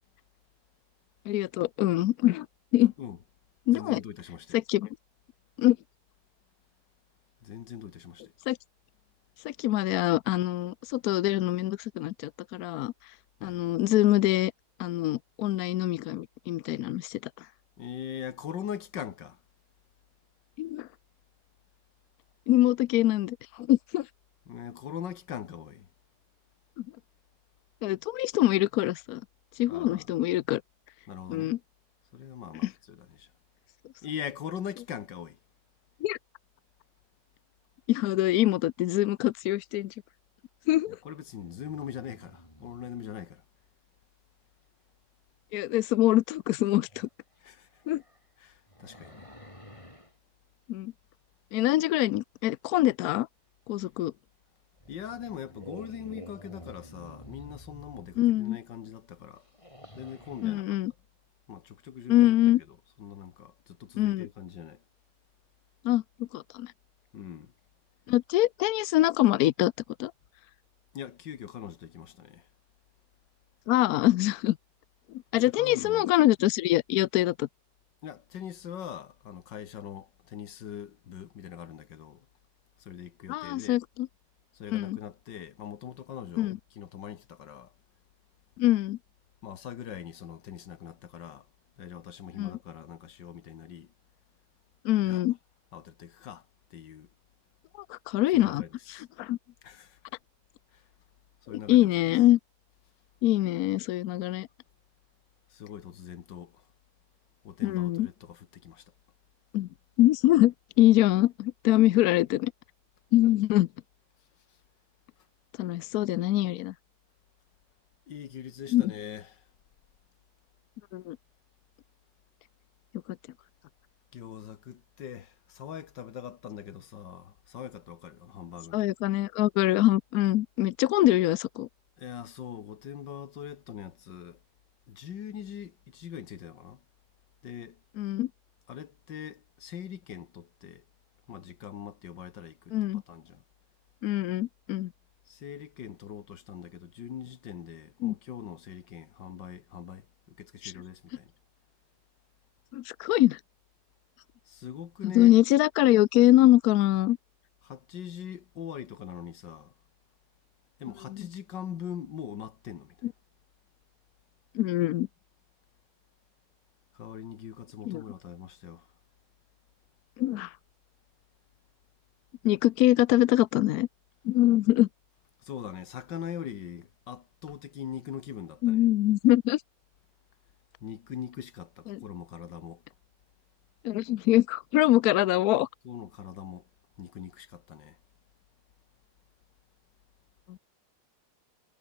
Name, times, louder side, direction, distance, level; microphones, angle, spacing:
voice 1, 1.3-2.5 2.7-2.9 3.7-4.0 4.5-4.9 5.6-5.8 8.5-8.6 9.4-12.9 13.4-14.5 14.8-17.2 20.6-20.9 22.5-24.1 26.8-26.9 27.8-29.2 29.6-30.6 31.3-31.6 32.6-32.7 36.0-36.2 37.9-39.9 40.7-41.0 45.5-47.1 47.9-48.0 50.7-50.9 51.5-53.3 53.7-54.1 58.2-58.6 60.4-60.9 62.1-62.6 64.0-64.3 65.8-66.7 68.1-69.7 70.0-70.1 73.7-74.6 75.3-77.5 83.3-84.1 84.7-85.0 86.4-86.6 88.6-89.0 92.4-92.6 94.8-95.4 97.9-98.6 98.9-99.4 101.5-102.4 103.2-104.5 107.6-108.1 109.5-109.7 110.0-112.5 113.1-113.7 115.6-116.7 118.7-118.9 120.9-121.2 128.7-131.7 138.0-138.3 142.7-143.0 144.0-144.9 148.0-148.1 150.6-150.7 152.7-153.4 155.0-157.2 161.1-161.3 163.0-163.1 164.5-165.1 167.8-168.0 170.2-170.5 172.4-173.9 174.2-174.9 178.6-179.6 181.9-182.0 183.8-185.7 190.5-190.6, left 15 dB, 70° left, 0.9 m, -24 dB
voice 2, 3.7-4.6 7.4-8.3 13.4-13.7 17.8-19.4 24.5-25.9 29.7-30.1 31.1-31.5 32.1-33.3 34.0-35.4 40.9-43.4 47.4-47.7 48.4-49.3 54.9-59.5 60.0-60.8 61.5-62.4 63.0-64.8 67.1-67.5 70.9-72.5 75.3-76.1 78.0-82.3 82.8-83.8 84.5-87.7 89.4-91.5 91.8-93.9 95.1-95.2 95.7-96.5 96.7-97.1 98.3-99.1 99.6-100.0 100.7-100.8 101.5-101.9 105.5-106.6 107.4-108.9 118.1-119.4 124.1-128.8 132.0-134.4 134.9-136.8 137.4-137.8 138.7-140.8 141.3-143.4 145.3-151.3 154.5-155.3 157.6-159.7 160.8-163.0 166.9-168.9 175.4-178.8 180.8-182.8 185.8-186.7 187.0-188.0, left 9 dB, 90° left, 1.9 m, -42 dB
sound 1, 41.4-43.0 46.0-46.1 46.9-47.1 47.7-50.1 53.9-54.0 54.8-58.2 59.4-60.7, left 1 dB, 15° left, 7.0 m, -49 dB
omnidirectional pair, 1.9 m